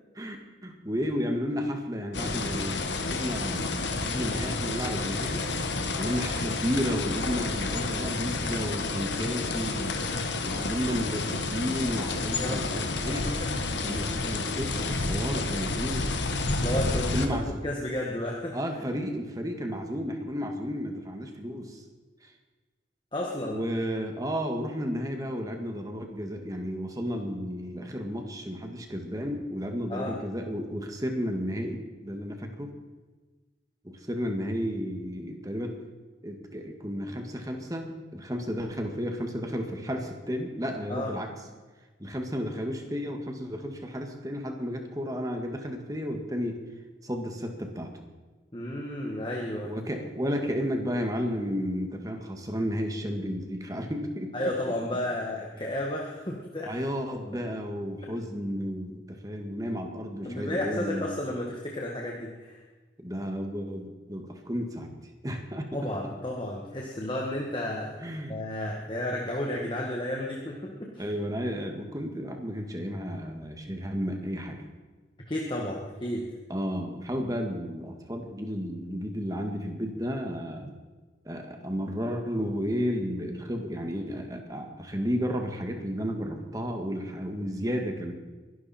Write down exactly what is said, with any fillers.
وايه ويعملوا لنا حفله يعني بعد ما عملنا حفله كبيره وجبنا بيتزا وكنتاكي وعملنا مدرسين وعملنا حوار كنا معزوم كاس بجد بقى. اه الفريق الفريق كان معزوم، احنا كنا معزومين ما دفعناش فلوس اصلا. و اه ورحنا النهائي بقى ولعبنا ضربات جزاء، يعني وصلنا لاخر الماتش محدش كسبان ولعبنا ضربات اه جزاء و- وخسرنا النهائي، ده اللي انا فاكره. وخسرنا النهائي تقريبا اتك- كنا خمسة خمسة، الخمسة دخلوا فيا الخمسة دخلوا في الحارس التاني، لا ده اه بالعكس، الخمسة ما دخلوش فيا والخمسة ما دخلوش في الحارس التاني لحد ما جت كورة أنا جت دخلت فيا والتاني صد الستة بتاعته. امم ايوه وك... ولا كأنك بقى يا معلم انت فاهم خسران نهائي الشامبيونز ليج فعلا. ايوه طبعا بقى كآبة وبتاع. عياط بقى وحزن وانت فاهم ونايم على الأرض طب وشايل ايه احساسك هموم. اصلا لما تفتكر الحاجات دي؟ ده ب- ببقى في قمة سعادتي. طبعا طبعا تحس اللي هو ان انت يا يا رجعوني يا جدعان للايام دي. ايوه انا عايز- كنت الواحد ما كانش ايامها شايل هم اي حاجه. اكيد طبعا اكيد. اه بحاول بقى الاطفال الجيل الجديد اللي عندي في البيت ده آه، آه، امرر له ايه الخبر، يعني ايه آه، آه، اخليه يجرب الحاجات اللي انا جربتها والح- والزياده كمان.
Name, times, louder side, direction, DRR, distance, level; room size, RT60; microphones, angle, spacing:
voice 1, 0.6-5.4 5.9-10.0 10.4-13.3 13.8-16.1 17.1-17.6 18.5-21.8 22.2-22.3 23.5-32.8 33.8-35.8 36.2-41.3 42.0-46.6 47.0-47.9 49.6-54.5 56.6-61.1 63.0-64.9 65.2-65.7 68.0-68.4 71.0-74.6 76.5-80.7 81.2-88.1, equal, 20° right, 3 dB, 1.8 m, -32 dB
sound 1, 2.1-17.3, left 3 dB, 75° left, 1.5 m, -30 dB
voice 2, 13.1-13.5 13.9-14.0 16.6-17.1 17.6-18.8 23.1-23.6 29.9-30.1 40.9-41.1 48.5-49.7 54.3-56.7 60.2-62.6 65.7-68.0 68.3-71.0 75.3-76.2, left 1 dB, 25° left, -1 dB, 1.7 m, -32 dB
23.5 x 11.5 x 4.4 m, 1.3 s
head